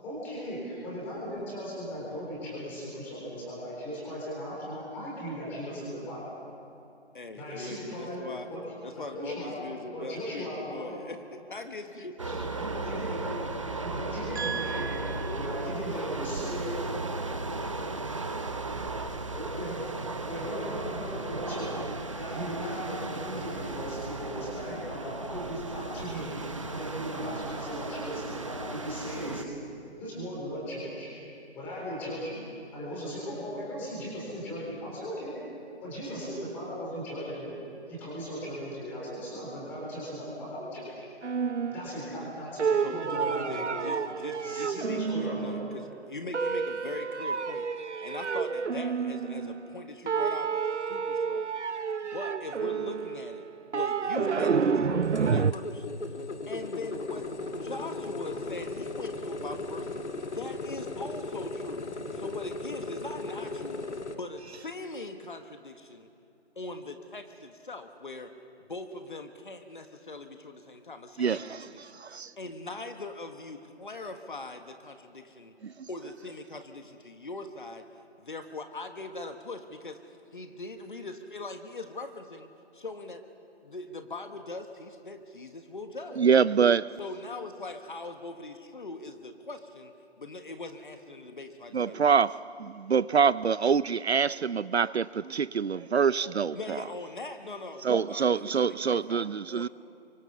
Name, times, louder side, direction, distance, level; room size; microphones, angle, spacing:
voice 1, 0.0-6.2 7.3-8.2 8.5-8.6 9.1-9.5 9.9-10.9 12.2-13.4 13.8-16.7 19.2-19.8 20.3-21.7 22.1-26.3 26.6-29.4 29.9-31.1 31.5-32.5 32.7-35.3 35.8-41.1 41.7-44.0 44.3-45.5, equal, 5° left, 3.9 m, -37 dB
voice 2, 7.1-8.5 8.8-12.4 42.7-47.7 48.0-51.5 52.1-53.5 53.7-55.9 56.5-59.9 60.2-61.9 62.1-66.1 66.5-68.3 68.7-71.6 71.8-75.5 75.9-77.8 78.2-83.2 83.6-86.2 87.0-92.1 96.5-99.7, left 2 dB, 45° left, 1.5 m, -41 dB
sound 1, 12.2-29.4, right 3 dB, 30° right, 1.0 m, -36 dB
voice 3, 14.4-15.3 71.2-72.3 75.6-75.9 86.1-87.0 91.7-96.8 97.8-99.7, right 6 dB, 70° right, 0.6 m, -26 dB
sound 2, 41.2-42.3 42.6-45.9 46.3-49.8 50.1-55.5, right 6 dB, 85° right, 0.9 m, -30 dB
sound 3, 55.0-64.1, left 2 dB, 80° left, 2.0 m, -37 dB
29.5 x 24.5 x 7.0 m
figure-of-eight pair, 175°, 34 cm